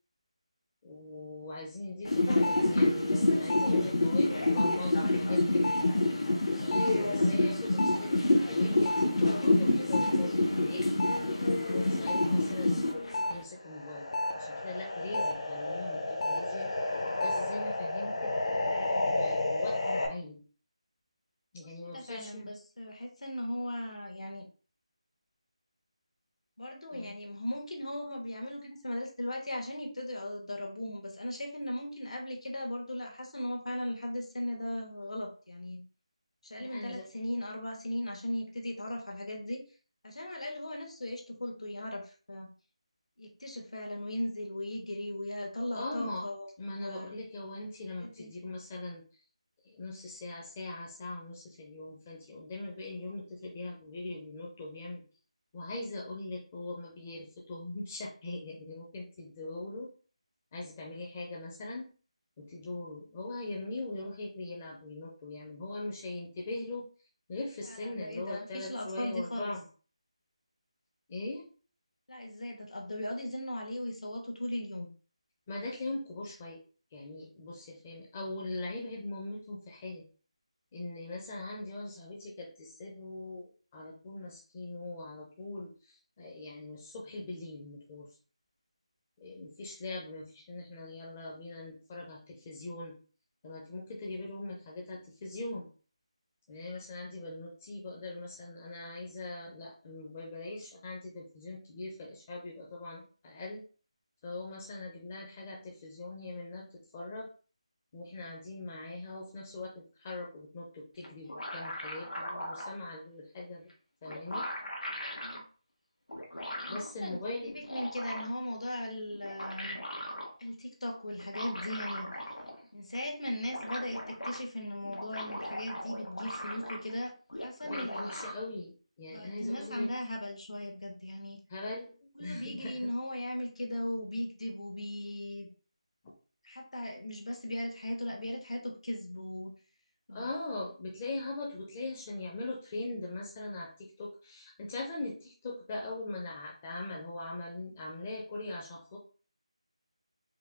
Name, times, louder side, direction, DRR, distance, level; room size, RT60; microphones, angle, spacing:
voice 1, 0.8-5.7 6.6-11.1 11.6-14.1 14.3-16.7 17.2-18.3 19.0-20.4 21.5-22.5 26.9-27.1 36.6-37.1 45.7-46.3 46.6-49.0 49.6-55.0 55.5-59.9 60.5-61.9 62.4-66.9 67.3-69.6 71.1-71.5 75.5-76.6 76.9-80.1 80.7-88.1 89.2-93.0 93.4-95.7 96.5-103.6 104.2-106.7 106.9-107.3 107.9-113.7 114.0-114.5 116.7-117.5 127.6-129.9 131.5-131.9 132.2-132.9 140.1-149.0, left 2 dB, 20° left, -3 dB, 0.6 m, -41 dB
sound 1, 2.0-13.3 13.7-20.1, left 2 dB, 55° left, 0.9 m, -28 dB
voice 2, 21.8-24.4 26.6-35.8 36.4-39.6 40.0-42.0 42.3-42.5 43.2-47.1 48.0-48.3 67.7-69.5 72.1-74.9 115.2-115.4 116.6-119.8 120.4-122.1 122.7-128.1 129.1-131.4 132.1-135.5 136.4-139.5 140.1-140.3, left 1 dB, 70° left, 1 dB, 1.4 m, -38 dB
sound 2, 111.0-112.7 113.7-113.8 114.0-115.4 116.1-116.9 117.4-118.5 119.1-120.3 121.2-122.6 122.9-123.0 123.2-124.4 124.8-127.0 127.3-128.3, equal, 90° left, 1.5 m, -39 dB
4.7 x 2.2 x 3.5 m, 0.38 s
figure-of-eight pair, 170°, 3 cm